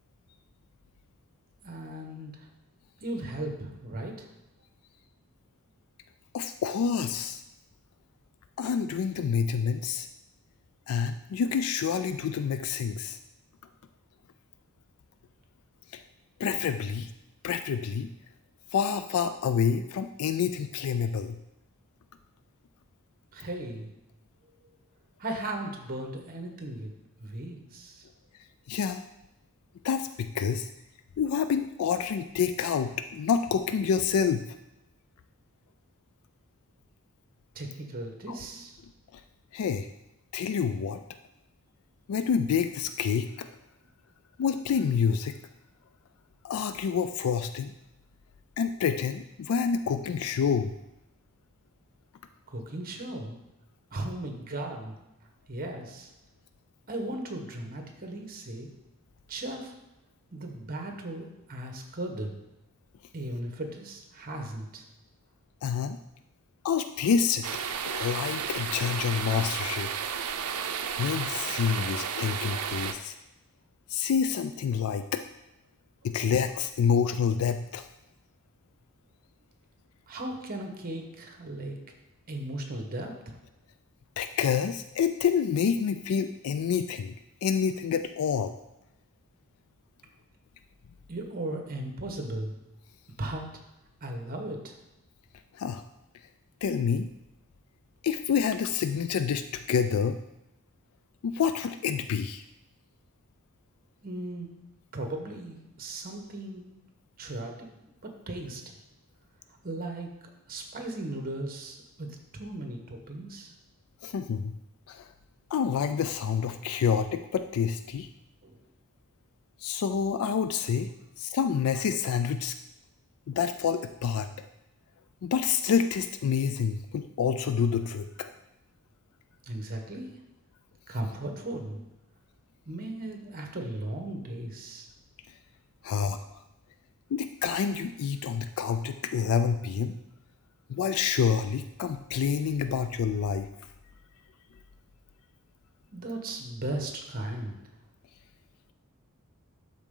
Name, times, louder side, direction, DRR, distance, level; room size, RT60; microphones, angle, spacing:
voice 1, 1.6-2.5 3.0-4.3 23.3-23.9 25.2-26.9 27.2-28.1 37.5-38.8 52.5-53.4 53.9-54.9 55.5-56.1 56.9-58.7 59.3-59.7 60.3-62.4 63.1-64.8 80.1-81.8 82.3-83.3 91.1-92.5 93.2-93.5 94.0-94.8 104.0-104.5 104.9-106.6 107.2-108.6 109.6-110.1 110.5-113.5 118.4-118.6 129.5-130.1 130.9-131.8 132.7-134.9 145.9-147.6, right 1 dB, 40° right, 3 dB, 1.2 m, -37 dB
voice 2, 6.3-7.4 8.6-10.1 10.9-13.2 15.9-16.0 16.4-17.1 17.4-18.1 18.7-21.4 28.7-29.0 29.8-30.7 31.2-34.4 38.3-38.4 39.1-39.2 39.5-39.9 40.3-41.0 42.1-43.5 44.4-45.3 46.4-47.7 48.6-50.7 65.6-66.0 66.6-67.5 67.8-69.9 71.0-73.1 73.9-75.2 76.0-77.9 84.2-87.1 87.4-88.5 95.5-95.8 96.6-97.1 98.0-100.2 101.2-102.4 114.0-114.6 114.9-115.1 115.5-118.1 119.6-120.9 121.2-122.6 123.3-124.5 125.2-128.3 135.8-136.2 137.1-140.0 140.7-143.5, left 7 dB, 70° left, 10 dB, 0.3 m, -28 dB
sound 1, 67.4-72.9, right 7 dB, 80° right, 0.6 m, -33 dB
12.0 x 4.1 x 3.8 m, 0.93 s
head